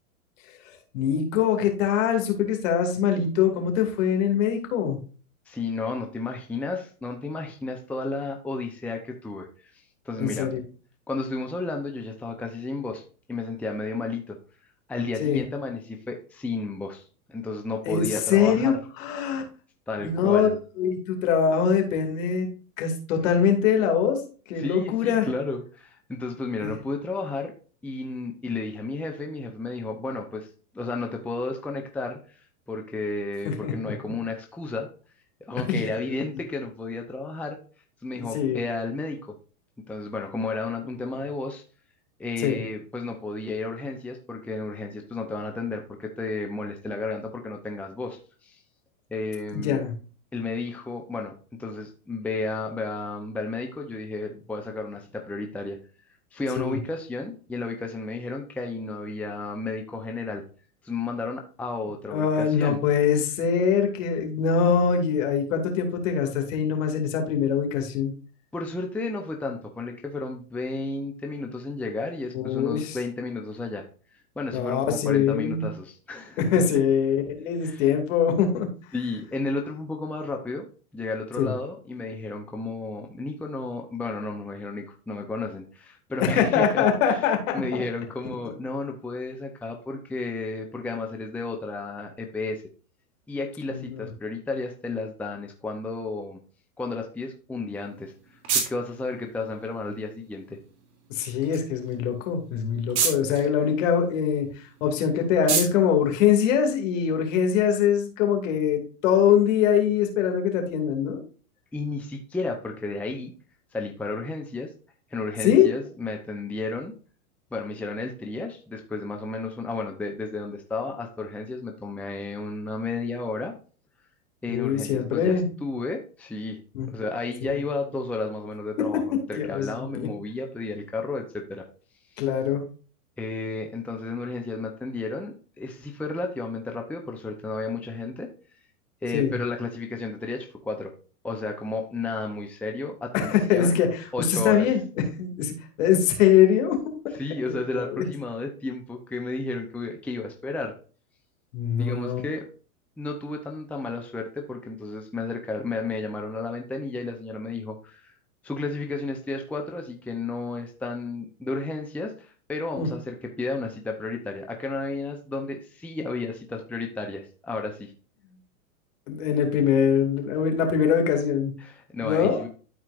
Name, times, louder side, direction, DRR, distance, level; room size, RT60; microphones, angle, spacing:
voice 1, 0.9-5.0 10.2-10.6 15.2-15.4 17.9-19.4 20.0-20.5 20.8-22.5 22.8-24.2 24.5-25.3 26.6-26.7 33.4-33.9 35.7-36.1 38.1-38.6 42.4-42.6 49.5-49.9 56.6-56.8 62.1-68.1 72.3-73.0 74.5-75.7 76.4-78.7 81.4-81.5 86.2-87.8 93.7-94.1 101.1-111.2 115.4-115.7 124.5-125.5 126.7-126.9 127.4-127.6 129.3-130.1 132.2-132.6 139.1-139.4 143.1-144.8 145.2-146.8 147.4-148.0 151.5-152.2 162.8-162.9 169.1-171.6 172.0-172.4, left 8 dB, 60° left, 4 dB, 2.5 m, -23 dB
voice 2, 5.5-10.5 11.1-13.0 13.3-14.4 14.9-18.8 19.9-20.5 24.6-27.5 27.8-30.5 30.7-32.4 32.7-34.9 35.5-37.6 38.0-39.3 39.9-41.6 42.2-48.6 49.1-49.8 50.3-51.3 51.6-55.8 56.3-60.4 60.8-62.8 68.5-73.9 74.4-76.4 77.6-77.8 78.9-80.7 80.9-87.2 87.5-92.6 93.3-96.4 96.8-100.6 111.7-113.3 113.7-114.7 115.1-116.9 117.5-123.5 124.4-126.6 126.9-129.0 129.3-131.7 133.2-138.3 139.0-140.9 141.2-143.8 144.1-144.7 147.2-150.7 151.8-152.5 153.0-158.2 158.4-167.9 171.6-172.5, left 3 dB, 5° left, 3 dB, 0.7 m, -32 dB
sound 1, 97.7-107.1, right 5 dB, 50° right, 3.0 m, -34 dB
12.5 x 4.5 x 2.5 m, 0.39 s
hypercardioid pair, 130°, 44 cm